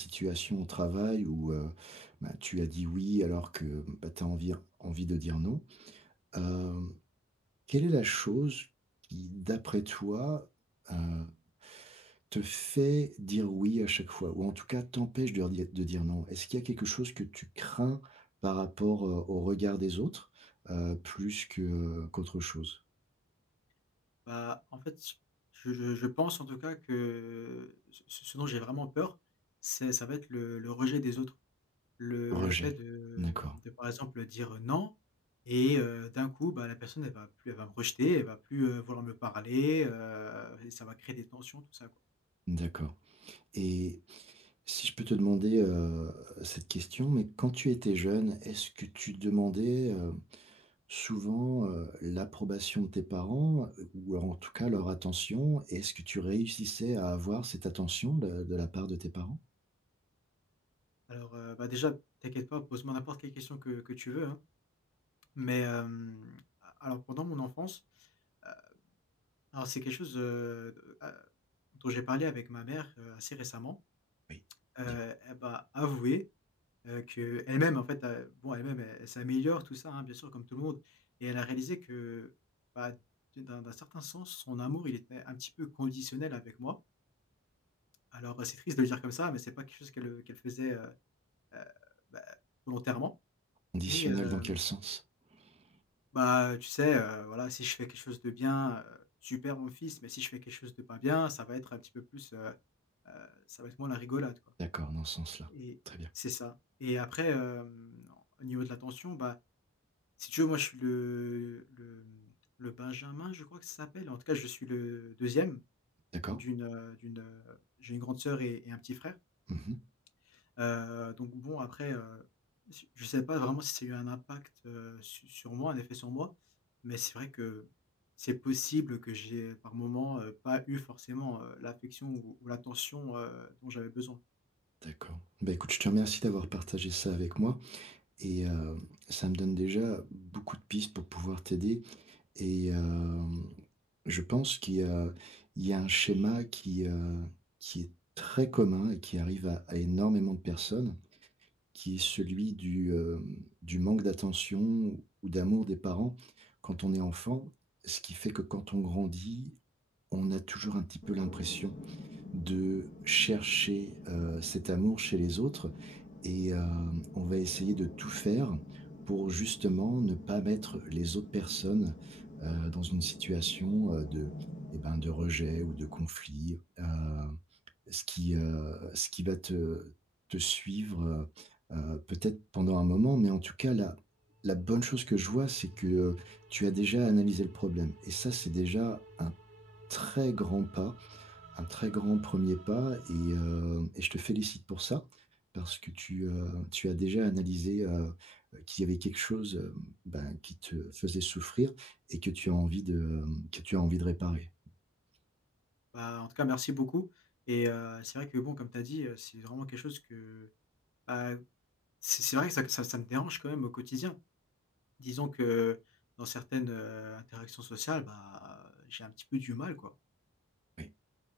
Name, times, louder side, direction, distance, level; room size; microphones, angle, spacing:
voice 1, 0.0-6.0 6.3-6.9 7.7-8.7 9.1-10.5 10.9-11.3 11.6-22.8 32.3-32.7 33.2-33.6 42.5-42.9 43.2-50.6 50.9-59.4 74.3-74.4 74.9-75.0 93.7-95.0 104.6-105.5 105.9-106.1 116.1-116.4 119.5-119.8 134.8-143.5 144.1-147.3 147.6-147.9 148.2-151.0 151.7-157.5 157.8-159.6 160.1-162.0 162.3-174.3 174.7-177.4 177.9-179.9 180.3-184.0 184.4-189.3 189.9-195.0 195.5-204.5 220.8-220.9, right 2 dB, 30° right, 0.5 m, -33 dB
voice 2, 24.3-24.6 25.0-25.1 25.6-27.7 28.1-29.1 29.6-31.3 32.0-33.5 33.8-34.9 35.5-41.9 61.1-61.9 62.2-64.4 65.4-67.8 68.4-68.5 69.5-71.2 71.8-73.8 74.8-76.2 76.8-80.8 81.2-82.3 82.8-82.9 83.4-86.8 88.1-90.9 91.5-91.7 92.1-92.3 92.7-93.1 93.9-94.6 96.1-99.0 99.2-102.5 103.1-103.3 103.6-104.3 105.5-105.8 106.1-106.5 106.8-108.1 108.4-109.4 110.2-112.3 112.6-115.6 116.3-119.1 120.6-122.2 122.7-126.3 126.8-127.7 128.2-134.2 205.9-207.0 207.5-210.5 211.1-211.4 212.0-214.1 215.0-215.8 216.2-219.9, left 4 dB, 80° left, 0.8 m, -36 dB
sound 1, 161.0-176.0, left 1 dB, 35° left, 0.7 m, -47 dB
sound 2, 184.2-193.6, right 2 dB, 65° right, 2.0 m, -54 dB
4.5 x 2.3 x 4.7 m
head